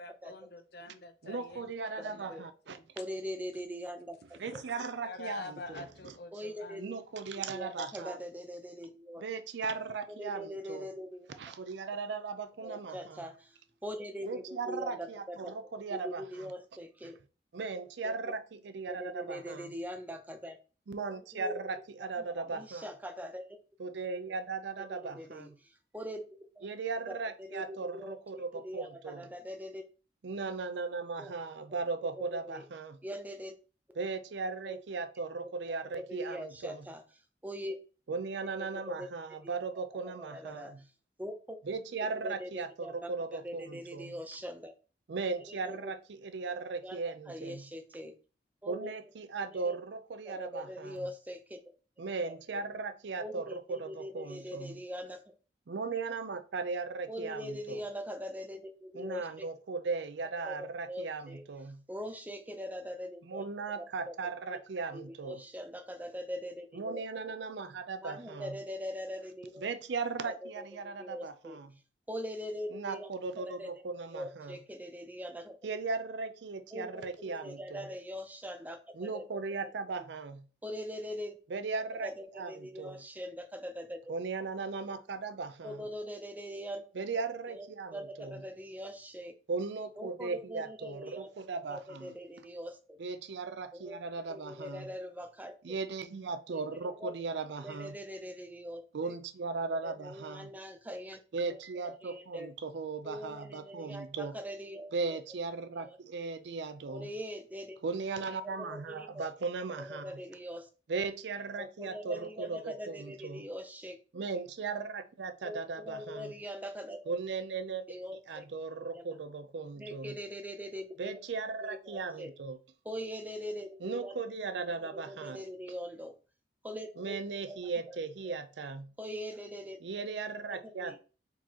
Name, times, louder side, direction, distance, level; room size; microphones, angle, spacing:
voice 1, 0.0-2.8 4.5-4.6 5.0-6.9, left 3 dB, 55° left, 0.6 m, -46 dB
voice 2, 1.2-2.8 4.4-5.8 6.8-8.2 9.2-10.8 11.3-13.2 14.3-16.5 17.5-19.7 20.9-22.9 23.8-25.5 26.6-29.3 30.2-33.0 34.0-36.8 38.1-40.8 41.6-44.1 45.1-47.7 48.7-51.1 52.0-54.8 55.7-57.8 58.9-61.8 63.2-65.4 66.7-68.6 69.6-71.7 72.7-74.6 75.6-77.9 79.0-80.5 81.5-82.1 82.4-83.0 84.1-85.9 87.0-88.4 89.5-92.1 93.0-94.9 95.6-97.9 98.9-100.5 101.3-104.4 104.9-107.1 107.8-110.2 110.9-113.5 114.1-116.3 117.1-117.9 118.3-120.2 121.0-122.6 123.8-125.4 127.0-128.9 129.8-131.0, right 4 dB, 75° right, 0.5 m, -37 dB
voice 3, 2.0-2.4 3.0-4.4 6.3-6.8 7.5-9.2 10.1-11.3 12.6-15.5 15.9-17.2 17.8-18.2 18.9-20.6 21.3-21.6 22.2-23.4 24.8-26.2 26.6-26.7 27.1-29.8 31.2-31.3 32.2-32.7 33.0-33.5 34.7-34.8 35.7-37.0 37.4-37.8 38.6-39.1 39.4-39.5 40.0-40.7 41.2-41.6 42.0-44.7 45.5-45.9 46.8-48.1 48.6-48.9 49.5-49.8 50.3-51.6 52.2-52.6 53.2-55.2 57.1-59.5 60.4-61.4 61.9-63.4 64.1-64.2 64.5-64.6 64.9-67.0 68.0-69.7 70.3-71.6 72.1-73.7 74.1-75.6 76.7-79.2 80.6-81.4 82.0-84.0 85.6-86.9 87.5-89.3 90.0-91.3 91.7-93.0 93.7-95.8 96.5-96.6 97.0-97.1 97.5-99.2 99.8-101.2 101.5-102.5 103.0-105.2 105.8-106.3 106.9-107.8 108.4-109.2 109.8-110.7 111.6-114.0 115.4-117.0 117.9-118.5 118.9-119.2 119.8-121.2 121.6-122.3 122.8-124.2 124.9-126.2 126.6-127.2 127.5-127.6 127.9-128.0 128.3-128.4 129.0-129.8 130.5-131.0, equal, 10° right, 0.5 m, -42 dB
4.7 x 3.9 x 2.8 m
head